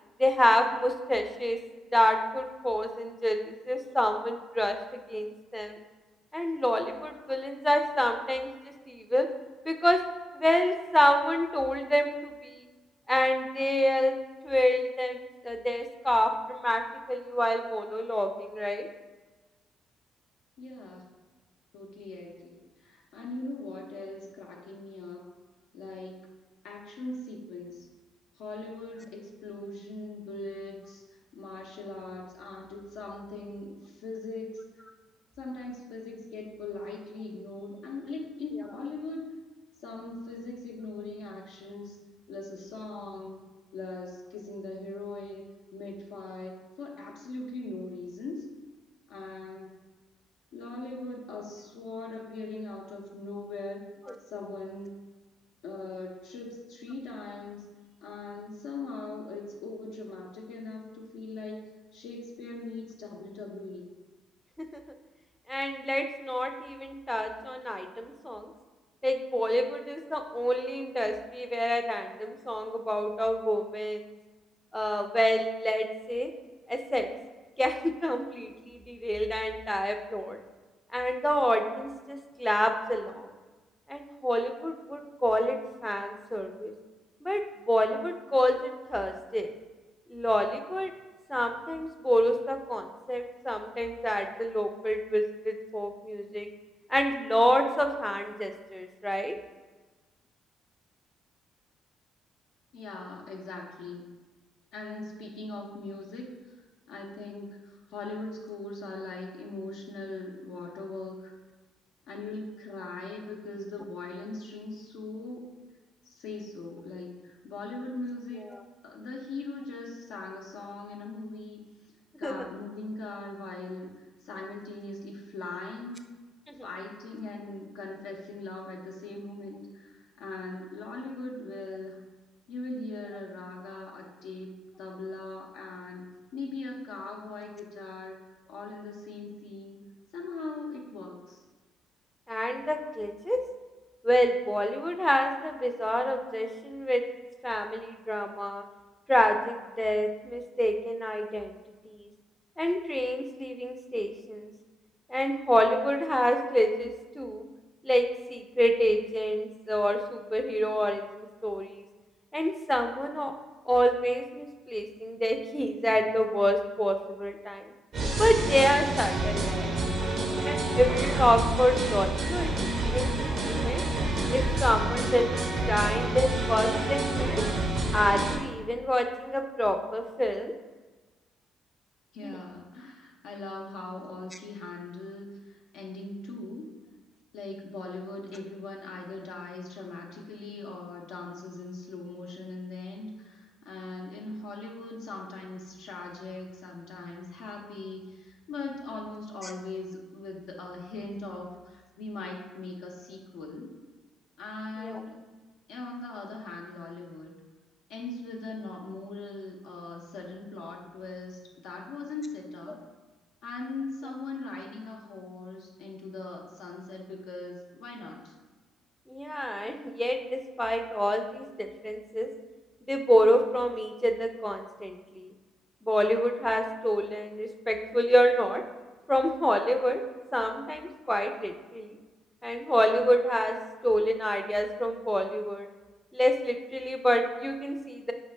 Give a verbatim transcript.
They have mustaches that could cause injuries if someone brushed against them. And Lollywood villains are sometimes just evil because, well, someone told them to be, and they'll twirl them, their scarf dramatically while monologuing, right? Yeah, totally agree. And you know what else cracking me up? Like action sequence. Hollywood explosion, bullets, martial arts, and it's something physics. Sometimes physics get politely ignored. And like in Yeah. Bollywood, some physics ignoring actions plus a song plus kissing the heroine mid-fight for absolutely no reasons. And Lollywood, a sword appearing out of nowhere, someone uh, trips three times, and somehow it's over dramatic enough to feel like Shakespeare meets W W E. And let's not even touch on item songs. Like Bollywood is the only industry where a random song about a woman's, uh, well, let's say, assets can completely derail the entire plot, and the audience just claps along. And Hollywood would call it fan service, but Bollywood calls it Thursday. Lollywood sometimes borrows the concept, sometimes adds the local twisted folk music, and lots of hand gestures, right? Yeah, exactly. And speaking of music, I think Hollywood scores are like emotional waterwork, and you'll cry because the violin strings so say so. Like Bollywood music, uh, the hero just sang a song in a movie car, moving car while simultaneously flying, fighting, and confessing love at the same moment. And Lollywood will, you will hear a raga, a tape, tabla, and maybe a cowboy guitar all in the same scene. Somehow it works. And the glitches? Well, Bollywood has the bizarre obsession with its family drama, tragic death, mistaken identities, and trains leaving stations. And Hollywood has glitches too, like secret agents or superhero origin stories, and someone al- always misplacing their keys at the worst possible time. But they are subtle. And if we talk about Bollywood, it's different. If someone doesn't shine their first ten minutes, are you even watching a proper film? Yeah, I love how all three handle ending too. Like Bollywood, everyone either dies dramatically or dances in slow motion in the end. And in Hollywood, sometimes tragic, sometimes happy, but almost always with a hint of we might make a sequel. Yeah. And on the other hand, Lollywood ends with a no- moral, uh, sudden plot twist that wasn't set up, and someone riding a horse into the sunset because why not? Yeah, and yet, despite all these differences, they borrow from each other constantly. Bollywood has stolen, respectfully or not, from Hollywood, sometimes quite literally. And Hollywood has stolen ideas from Bollywood, less literally, but you can see the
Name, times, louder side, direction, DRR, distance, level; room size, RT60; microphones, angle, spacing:
voice 1, 0.2-1.6 1.9-4.8 5.1-5.8 6.3-8.5 8.9-9.3 9.7-10.0 10.3-12.6 13.1-14.1 14.4-15.2 15.4-16.8 17.1-18.9 64.7-64.8 65.5-68.5 69.0-74.2 74.7-76.3 76.7-77.1 77.6-80.4 80.9-83.3 83.9-86.7 87.2-89.5 90.1-90.9 91.3-96.5 96.9-99.4 122.2-122.3 142.3-143.4 144.0-147.0 147.4-148.6 149.1-151.6 151.9-152.1 152.6-154.5 155.1-157.5 157.8-161.8 162.3-163.3 163.7-167.7 168.2-169.8 170.4-172.5 172.9-173.2 173.5-173.8 174.3-177.4 177.9-180.6 204.8-205.0 219.1-222.3 222.9-225.3 225.8-228.6 229.1-230.0 230.3-231.9 232.4-233.6 233.8-235.7 236.1-238.1, equal, 5° left, 6 dB, 0.5 m, -27 dB
voice 2, 20.6-21.0 21.7-25.3 25.7-26.2 26.6-27.9 28.3-31.0 31.3-34.6 35.4-39.3 39.8-42.0 42.3-43.4 43.7-45.5 45.7-48.5 49.1-49.7 50.5-53.9 54.3-54.9 55.6-57.7 58.0-61.6 61.9-63.9 102.7-104.0 104.7-106.3 106.9-111.3 112.1-115.5 116.1-118.4 118.8-121.7 122.2-126.0 126.6-132.0 132.5-136.1 136.3-138.1 138.5-139.8 140.1-141.4 169.4-170.1 182.1-186.7 187.3-203.7 204.4-205.2 205.7-207.4 207.9-212.8 213.4-218.3, left 3 dB, 80° left, 0 dB, 0.7 m, -40 dB
sound 1, 167.9-178.4, right 2 dB, 65° right, 0.8 m, -28 dB
4.8 x 3.1 x 3.2 m, 1.2 s
supercardioid pair, 70°, 0 cm